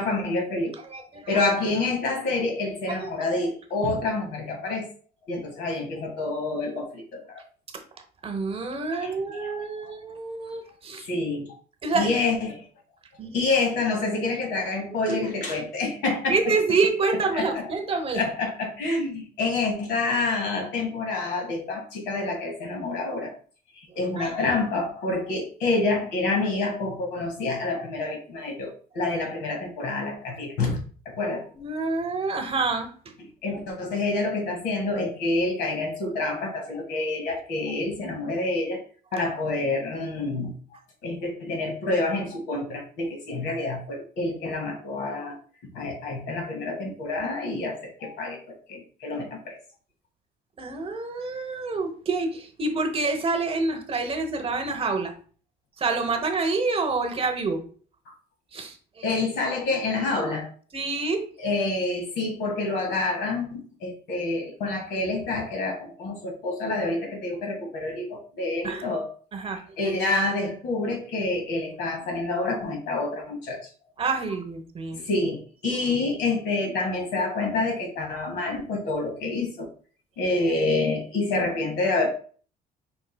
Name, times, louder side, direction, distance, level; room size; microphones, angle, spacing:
voice 1, 0.0-0.8 1.3-4.9 5.3-7.4 8.9-9.1 9.4-10.0 11.0-11.5 11.9-12.6 13.3-16.4 17.3-17.7 18.1-23.3 23.8-30.8 31.1-31.5 33.4-38.8 39.1-40.5 41.0-45.4 45.7-49.6 58.1-58.2 59.0-60.5 61.4-69.1 69.8-73.6 74.9-79.7 80.2-82.1, left 3 dB, 85° left, 1.8 m, -28 dB
voice 2, 0.7-1.4 3.0-3.1 7.7-7.8 8.2-11.1 11.8-12.1 13.2-13.5 15.0-15.2 16.3-18.2 24.2-24.3 31.5-33.1 39.1-39.2 50.6-55.1 55.8-57.6 58.5-59.1 60.7-61.3 68.6-68.9 69.3-69.6 74.0-75.1, right 3 dB, 35° right, 0.9 m, -27 dB
5.2 x 4.6 x 2.2 m
cardioid pair, 110°, 17 cm